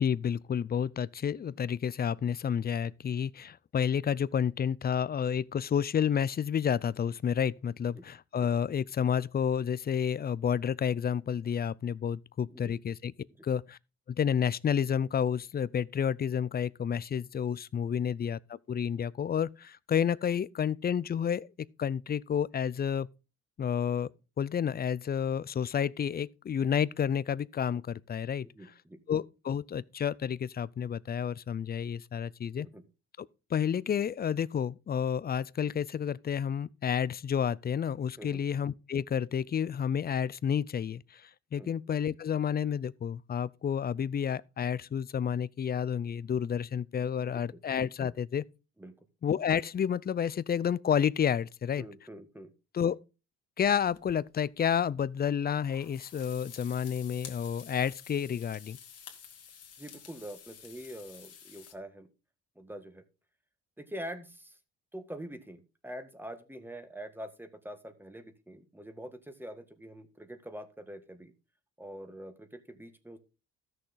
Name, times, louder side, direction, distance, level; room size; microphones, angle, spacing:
voice 1, 0.0-13.1 13.4-13.8 14.1-21.5 21.8-23.1 23.6-24.1 24.4-28.5 29.1-32.7 33.2-48.4 49.2-51.9 52.7-53.0 53.6-58.8, left 8 dB, 30° left, 0.5 m, -30 dB
voice 2, 28.5-29.0 32.6-32.8 38.2-38.4 41.6-41.7 47.5-47.6 48.8-49.0 51.8-52.5 59.8-62.1 62.5-63.0 63.8-64.6 64.9-71.3 71.8-73.2, equal, 5° right, 1.6 m, -45 dB
sound 1, 53.7-54.4 55.4-61.7, left 7 dB, 55° left, 2.1 m, -51 dB
13.5 x 6.6 x 3.8 m
cardioid pair, 90°, 30 cm